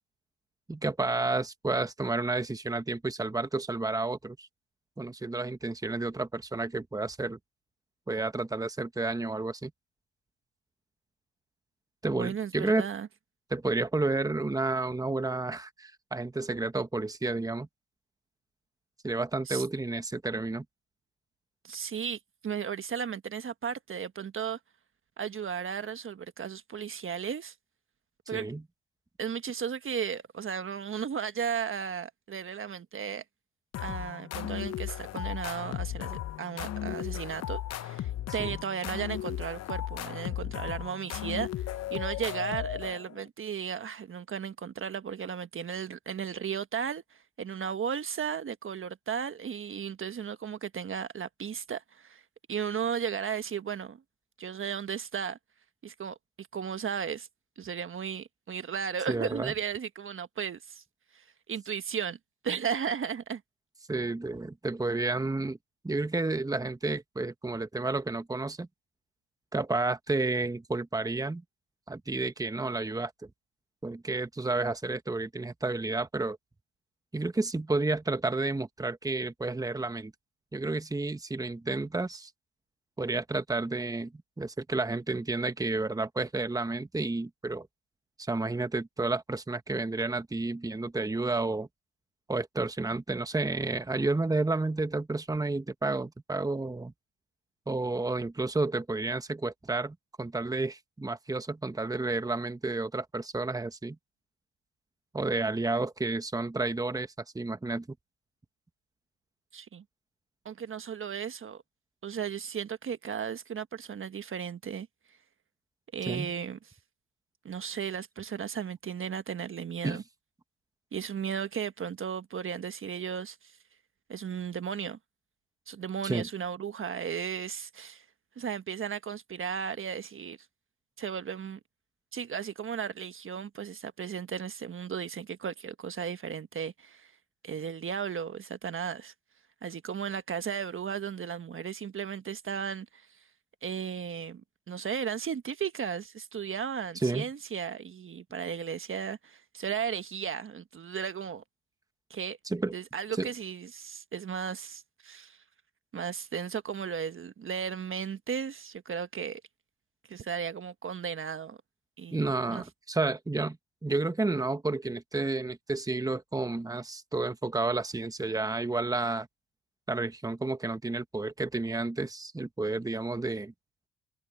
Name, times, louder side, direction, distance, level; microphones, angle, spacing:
voice 1, 0.7-4.5 5.0-7.4 8.1-9.7 12.0-12.9 13.5-17.7 19.0-20.6 28.3-28.6 38.4-38.6 59.1-59.5 63.9-65.6 65.8-68.7 69.5-71.4 71.9-73.1 73.8-76.4 77.1-80.1 80.5-82.3 83.0-87.7 88.2-91.7 92.3-96.9 97.7-104.0 105.1-107.9 116.1-116.3 119.8-120.0 126.0-126.3 147.0-147.2 152.5-152.7 153.2-153.3 162.1-163.6 163.8-169.3 169.9-173.5, right 3 dB, 10° right, 1.4 m, -31 dB
voice 2, 12.2-13.1 19.5-19.6 21.6-24.6 25.2-27.5 28.3-28.5 29.2-33.2 33.8-52.2 52.5-54.0 54.4-55.4 55.8-57.3 57.6-60.8 61.1-62.2 62.4-63.4 109.5-109.8 110.4-111.6 112.0-115.2 115.9-116.6 117.4-120.0 120.9-123.6 124.1-125.0 125.7-128.0 128.4-130.4 131.0-131.6 132.1-137.1 137.4-139.1 139.6-143.2 143.6-144.4 144.7-151.4 152.1-152.4 152.7-155.4 155.9-159.4 160.1-161.6 162.0-162.6, right 7 dB, 40° right, 1.4 m, -35 dB
sound 1, 33.7-43.2, left 12 dB, 55° left, 0.9 m, -36 dB
supercardioid pair, 70°, 31 cm